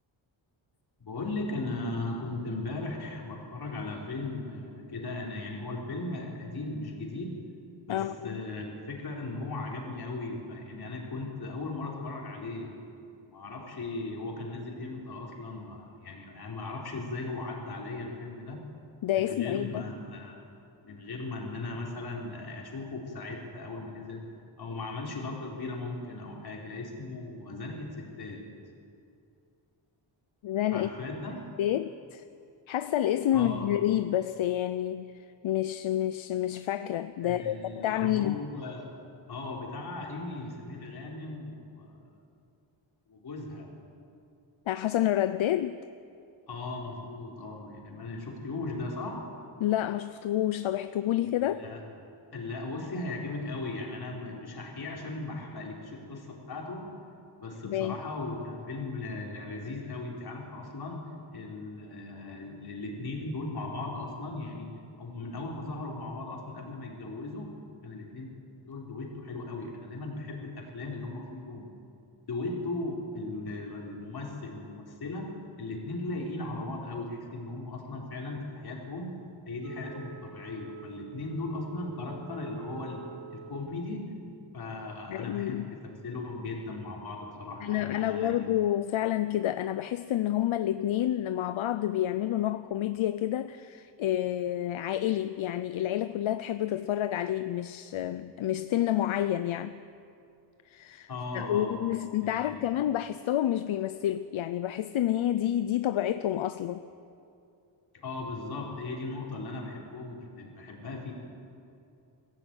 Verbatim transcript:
بقول لك انا كنت امبارح بتفرج على فيلم آه، كده انا يعني هو الفيلم قديم مش جديد. اه بس آه، الفكرة ان هو عجبني قوي ف يعني انا كنت اول مرة اتفرج عليه. ما اعرفش هو كان نازل امتى اصلا ما يعني انا ما اعرفش ازاي هو عدى عليا الفيلم ده ده من اسمه غير ايه ده؟ ما من غير ما ان انا مثلا اشوفه في ساعتها اول ما نزل، او ما عملش ضجة كبيرة ممكن او حاجة. اسمه زنقة ستات. زنقة عارفاه ده؟ ستات. حاسة الاسم مش اه. غريب بس يعني مش مش مش فاكرة ده ده بتاع آه، مين؟ هو اه بتاع ايمي سمير غانم و- وجوزها. بتاع حسن الرداد؟ اه مظبوط، اه يعني ما شفتيهوش ده صح؟ لا ما شفتهوش، طب احكيهولي كده. لا لا، بصي هيعجبك قوي. يعني انا م- مش هحكيه عشان ما احرقلكيش القصه بتاعته. بس تمام. بصراحه هو كان فيلم ل- لذيذ قوي. انت عارفه اصلا الاثنين دول مع بعض اصلا، يعني هم من اول ما ظهروا مع بعض اصلا قبل ما يتجوزوا كان الاثنين دول دويتو حلو قوي. انا دايما بحب الافلام اللي هم فيهم دويتو، ال- الممثل والممثله الاثنين لايقين على بعض قوي، تحس ان هم اصلا فعلا في حياتهم هي دي حياتهم الطبيعيه. فالاثنين دول اصلا كاركتر اللي هو ال- الكوميدي. فانا حقيقي. بحب تمثيلهم جدا مع بعض بصراحه، انا يعني انا انا يعني برضو فعلا كده، انا بحس ان هما الاتنين مع بعض بيعملوا نوع كوميديا كده. آه، عائلي، يعني العيلة كلها تحب تتفرج عليه، مش مش سن معين يعني. اه اه بس انت عارف يعني كمان بحسهم مش بيمثلوا، يعني بحس ان هي دي دي طبيعتهم اصلا. اه بالظبط، هي دي النقطه اللي انا بحبهم بحبها فيه.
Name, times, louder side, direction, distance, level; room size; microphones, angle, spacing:
voice 1, 1.0-7.4 7.9-12.7 13.3-18.6 19.2-20.5 20.8-24.3 24.6-28.5 30.7-31.4 33.3-33.8 37.2-38.9 39.3-42.0 43.1-43.7 46.5-49.2 51.2-51.8 52.3-56.9 57.4-61.0 61.3-64.7 65.0-67.5 67.8-68.3 68.6-71.7 72.3-79.2 79.5-83.0 83.3-84.1 84.5-88.4 101.1-102.7 107.9-111.1, left 2 dB, 50° left, 4.3 m, -37 dB
voice 2, 7.9-8.4 19.0-19.8 30.4-30.9 31.6-32.2 32.7-38.4 44.7-45.8 49.6-51.6 57.6-58.0 85.1-85.7 87.6-99.8 100.7-101.1 101.3-106.9, left 12 dB, 80° left, 0.7 m, -29 dB
Wind instrument woodwind instrument, 79.6-83.7, right 5 dB, 85° right, 2.4 m, -48 dB
21.5 x 15.0 x 9.1 m
wide cardioid pair, 135°, 47 cm